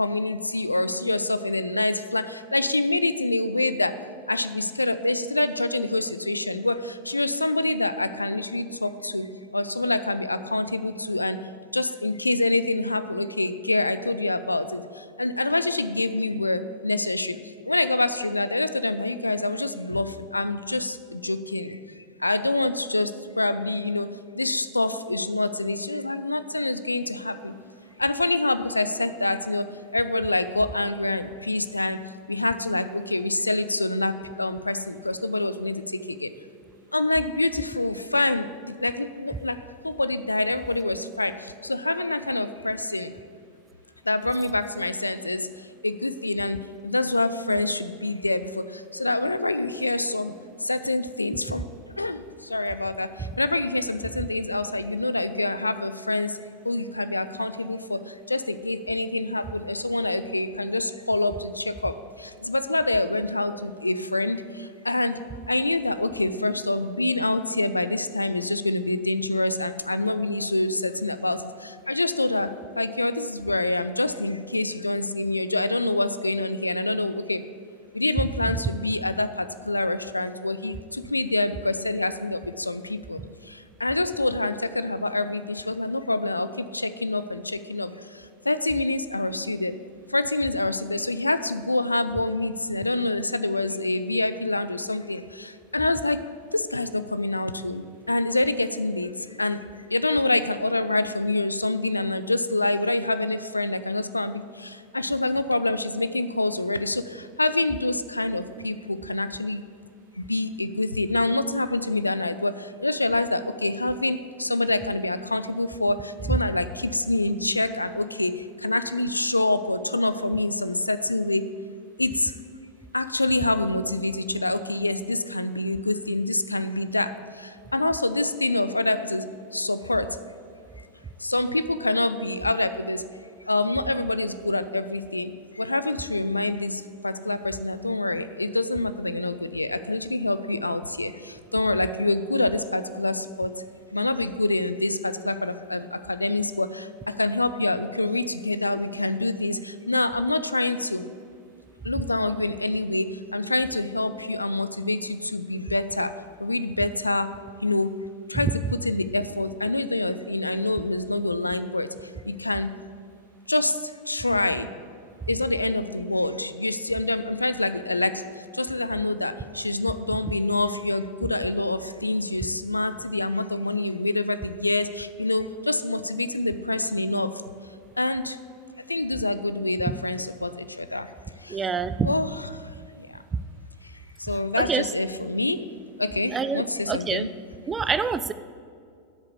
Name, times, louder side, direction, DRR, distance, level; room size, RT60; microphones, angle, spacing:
voice 1, 0.0-4.0 4.3-9.3 9.5-11.4 11.7-24.1 24.4-27.5 28.0-32.0 32.3-36.3 36.9-39.6 39.8-43.1 44.0-50.3 50.6-51.6 52.0-56.4 56.6-65.2 65.5-77.4 77.9-89.8 90.1-96.2 96.5-99.6 99.9-109.6 110.2-121.5 122.0-122.3 122.9-129.2 129.5-130.2 131.2-133.0 133.5-143.5 143.9-151.1 151.8-156.1 156.4-157.3 157.6-158.0 158.3-158.5 158.8-162.7 163.5-164.7 165.3-177.3 178.0-178.4 178.9-181.1 181.4-181.6 182.0-182.7 183.0-183.2 184.2-185.7 186.0-187.3, left 2 dB, 85° left, 13 dB, 0.4 m, -26 dB
voice 2, 181.5-182.1 184.6-184.9 186.3-186.6 186.9-187.3 187.7-188.3, right 5 dB, 15° right, 13 dB, 0.4 m, -26 dB
8.1 x 6.8 x 8.1 m, 2.4 s
figure-of-eight pair, 90°, 0 cm